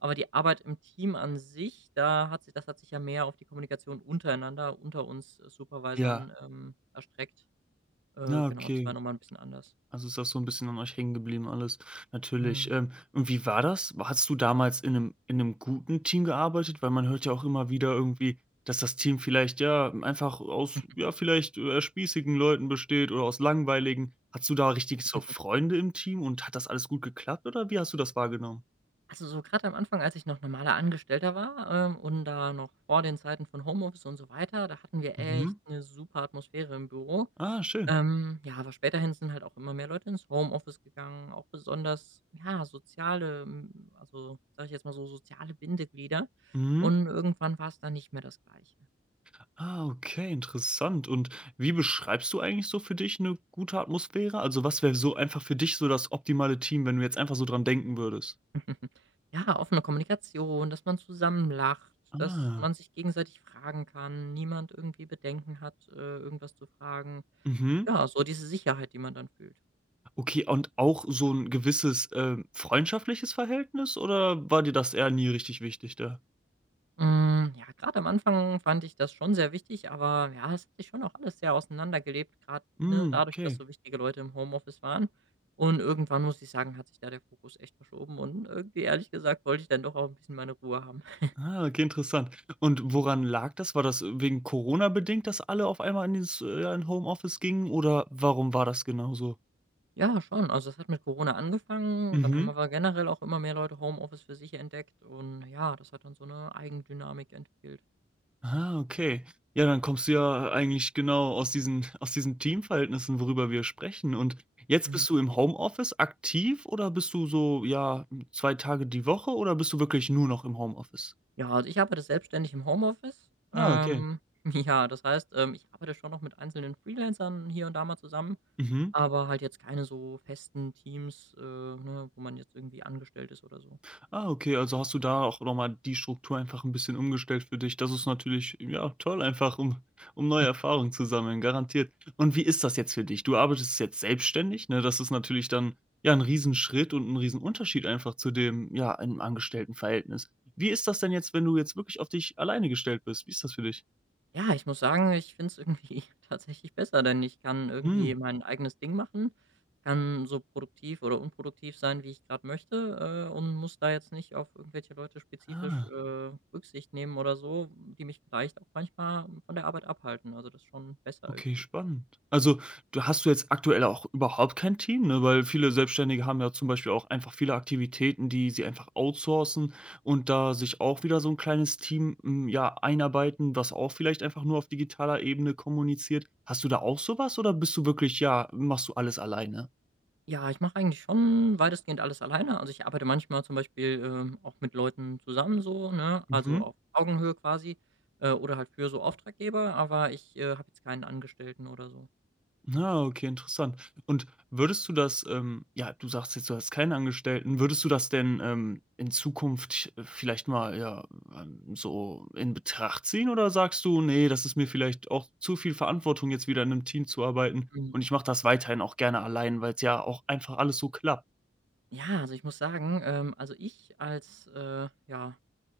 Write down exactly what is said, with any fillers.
Aber die Arbeit im Team an sich, da hat sich das hat sich ja mehr auf die Kommunikation untereinander, unter uns äh, Ja. Supervisoren, ähm, erstreckt. Äh, Ja, genau, das war okay. noch mal 'n bisschen anders. Also, ist das so 'n bisschen an euch hängen geblieben alles. Natürlich. Mhm. Ähm, und wie war das? Hast du damals in 'nem in 'nem guten Team gearbeitet? Weil man hört ja auch immer wieder irgendwie, dass das Team vielleicht, ja, einfach aus, ja, vielleicht, äh, spießigen Leuten besteht oder aus langweiligen. Hattest du da richtig so Freunde im Team und hat das alles gut geklappt oder wie hast du das wahrgenommen? Also, so grad am Anfang, als ich noch normaler Angestellter war, ähm, und da noch vor den Zeiten von Homeoffice und so weiter, da hatten wir echt Mhm. 'ne super Atmosphäre im Büro. Ah, schön. Ähm, ja, aber späterhin sind halt auch immer mehr Leute ins Homeoffice gegangen, auch besonders, ja, soziale, hm also, sage ich jetzt mal so, soziale Bindeglieder. Mhm. Und irgendwann war's dann nicht mehr das Gleiche. Ah, okay, interessant. Und wie beschreibst du eigentlich so für dich 'ne gute Atmosphäre? Also, was wäre so einfach für dich so das optimale Team, wenn du jetzt einfach so dran denken würdest? Ja, offene Kommunikation, dass man zusammen lacht, dass Ah. man sich gegenseitig fragen kann, niemand irgendwie Bedenken hat, äh, irgendwas zu fragen. Mhm. Ja, so diese Sicherheit, die man dann fühlt. Okay, und auch so 'n gewisses, ähm, freundschaftliches Verhältnis oder war dir das eher nie richtig wichtig da? Hm, ja, grad am Anfang fand ich das schon sehr wichtig, aber ja, es hat sich schon auch alles sehr auseinandergelebt, grad, ne, Hm, dadurch, dass okay. so wichtige Leute im Homeoffice waren. Und irgendwann muss ich sagen, hat sich da der Fokus echt verschoben und irgendwie ehrlich gesagt wollte ich dann doch auch 'n bisschen meine Ruhe haben. Ah, okay, interessant. Und woran lag das? War das wegen Corona bedingt, dass alle auf einmal in dieses, äh, ja, in Homeoffice gingen oder warum war das genau so? Ja, schon. Also, es hat mit Corona angefangen, dann haben Mhm. aber generell auch immer mehr Leute Homeoffice für sich entdeckt und ja, das hat dann so 'ne Eigendynamik entwickelt. Ah, okay. Ja, dann kommst du ja eigentlich genau aus diesen aus diesen Teamverhältnissen, worüber wir sprechen. Und jetzt Mhm. bist du im Homeoffice aktiv oder bist du so, ja, zwei Tage die Woche oder bist du wirklich nur noch im Homeoffice? Ja, also, ich arbeite selbstständig im Homeoffice. Ah, okay. Ähm, ja, das heißt, ähm, ich arbeite schon noch mit einzelnen Freelancern hier und da mal zusammen, Mhm. aber halt jetzt keine so festen Teams, äh, ne, wo man jetzt irgendwie angestellt ist oder so. Ah, okay, also, hast du da auch noch mal die Struktur einfach 'n bisschen umgestellt für dich. Das ist natürlich, ja, toll einfach, um um neue Erfahrungen zu sammeln, garantiert. Und wie ist das jetzt für dich? Du arbeitest jetzt selbstständig, ne? Das ist natürlich dann, ja, 'n Riesenschritt und 'n Riesenunterschied einfach zu dem, ja, einem Angestelltenverhältnis. Wie ist das denn jetzt, wenn du jetzt wirklich auf dich alleine gestellt bist? Wie ist das für dich? Ja, ich muss sagen, ich finde es irgendwie tatsächlich besser, denn ich kann irgendwie Hm. mein eigenes Ding machen, kann so produktiv oder unproduktiv sein, wie ich grad möchte, äh, und muss da jetzt nicht auf irgendwelche Leute spezifisch, Ah. äh, Rücksicht nehmen oder so, die mich vielleicht auch manchmal von der Arbeit abhalten. Also, das ist schon besser Okay, irgendwie. spannend. Also, du hast du jetzt aktuell auch überhaupt kein Team, ne? Weil viele Selbstständige haben ja zum Beispiel auch einfach viele Aktivitäten, die sie einfach outsourcen und da sich auch wieder so 'n kleines Team, hm, ja, einarbeiten, was auch vielleicht einfach nur auf digitaler Ebene kommuniziert. Hast du da auch so was oder bist du wirklich ja, machst du alles alleine? Ja, ich mache eigentlich schon weitestgehend alles alleine. Also, ich arbeite manchmal zum Beispiel, ähm, auch mit Leuten zusammen so, ne, also, Mhm. auf Augenhöhe quasi, äh, oder halt für so Auftraggeber, aber ich, äh, habe jetzt keinen Angestellten oder so. Ah, okay, interessant. Und würdest du das, ähm ja, du sagst jetzt, du hast keinen Angestellten. Würdest du das denn, ähm, in Zukunft vielleicht mal, ja, ähm, so in Betracht ziehen oder sagst du: „Ne, das ist mir vielleicht auch zu viel Verantwortung, jetzt wieder in 'nem Team zu arbeiten Mhm. und ich mache das weiterhin auch gerne allein, weil's ja auch einfach alles so klappt?“ Ja, also, ich muss sagen, ähm, also, ich als, äh, ja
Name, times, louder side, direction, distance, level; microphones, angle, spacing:
voice 1, 0.0-2.6 2.9-7.3 8.2-9.6 12.4-12.7 29.1-37.3 37.9-42.0 42.3-42.7 43.0-43.8 44.1-46.3 46.8-48.4 58.7-58.8 59.3-61.8 62.2-66.5 66.8-67.2 67.9-69.5 77.0-83.3 83.6-85.1 85.6-91.3 100.0-107.8 114.9-115.0 121.4-123.1 123.5-124.2 124.4-128.4 128.9-133.7 146.4-146.6 154.3-159.3 159.9-165.1 165.5-171.4 190.3-197.7 198.2-202.1 217.7-217.9 221.9-223.7 224.0-225.4, right 3 dB, 75° right, 0.9 m, -32 dB
voice 2, 8.3-8.9 9.9-18.4 18.7-28.6 35.2-35.6 37.4-37.9 46.5-46.9 49.6-58.3 62.1-62.6 67.4-67.9 70.2-76.2 82.8-83.6 91.4-99.3 102.1-102.5 108.4-114.4 114.7-121.1 123.5-124.0 128.6-128.9 133.8-141.9 142.2-145.7 146.0-150.3 150.6-153.8 157.8-158.1 165.5-165.9 171.3-172.0 172.3-189.7 196.3-196.7 202.7-204.3 204.5-211.1 211.3-217.7 217.9-221.2, right 1 dB, 5° right, 0.3 m, -29 dB
head